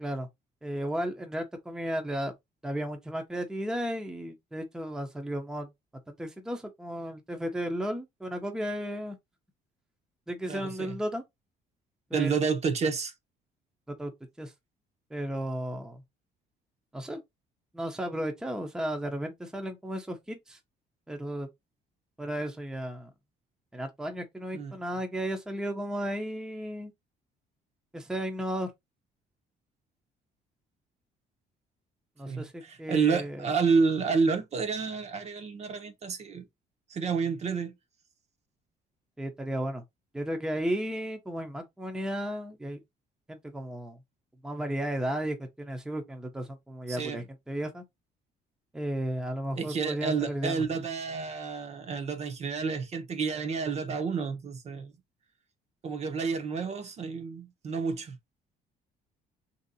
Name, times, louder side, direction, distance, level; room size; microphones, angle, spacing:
voice 1, 0.6-2.3 2.6-5.7 6.1-9.2 10.3-11.2 12.1-12.3 13.9-14.1 14.4-14.5 15.1-16.0 16.9-17.2 17.7-20.6 21.1-21.5 22.2-23.1 23.7-26.9 27.9-28.7 32.2-33.5 39.2-39.8 40.1-42.8 43.3-44.0 44.4-47.8 48.7-50.6, equal, 5° right, 0.6 m, -34 dB
voice 2, 10.5-10.9 12.1-13.1 24.5-24.7 32.3-36.4 36.9-37.7 46.9-47.2 49.6-54.9 55.8-58.2, right 5 dB, 40° right, 0.7 m, -29 dB
3.1 x 2.7 x 2.6 m
cardioid pair, 110°, 17 cm